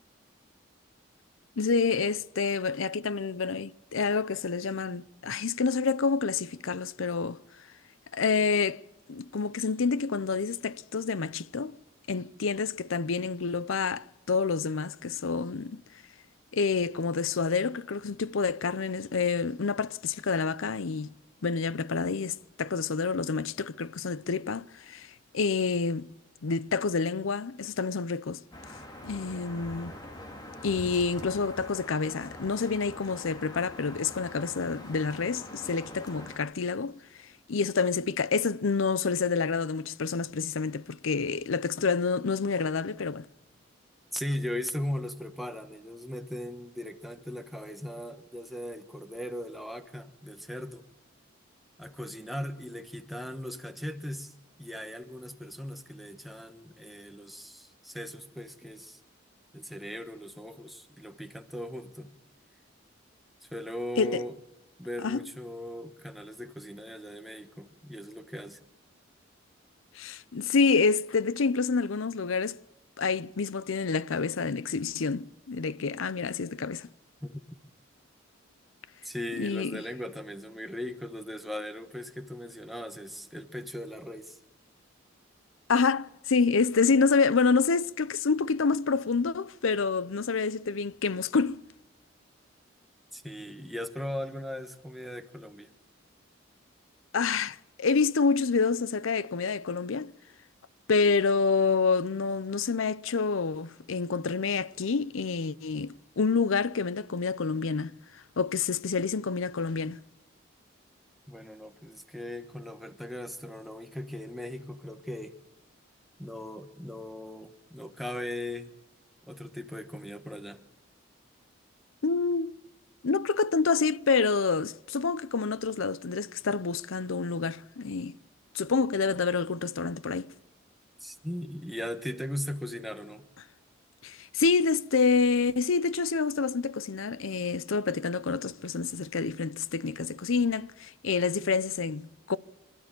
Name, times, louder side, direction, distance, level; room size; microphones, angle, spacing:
voice 1, 1.6-7.4 8.1-8.8 9.1-11.8 12.1-15.8 16.5-21.1 21.4-25.1 25.3-26.1 26.4-28.4 29.0-29.9 30.6-37.0 37.5-43.3 64.0-64.2 65.0-65.3 70.0-72.6 73.0-76.9 79.4-79.8 85.7-91.6 97.1-100.1 100.9-107.9 108.4-110.0 122.0-122.6 123.0-128.2 128.5-130.3 134.0-142.4, left 4 dB, 80° left, 0.6 m, -28 dB
sound 1, 28.5-36.4, left 1 dB, 20° left, 2.4 m, -44 dB
voice 2, 44.1-50.8 51.8-59.0 59.5-62.1 63.4-64.3 64.8-68.6 77.2-77.4 79.0-84.4 93.1-95.7 111.3-115.3 116.2-118.7 119.3-120.6 131.0-133.3, left 1 dB, ahead, 1.2 m, -38 dB
25.5 x 13.0 x 9.1 m
head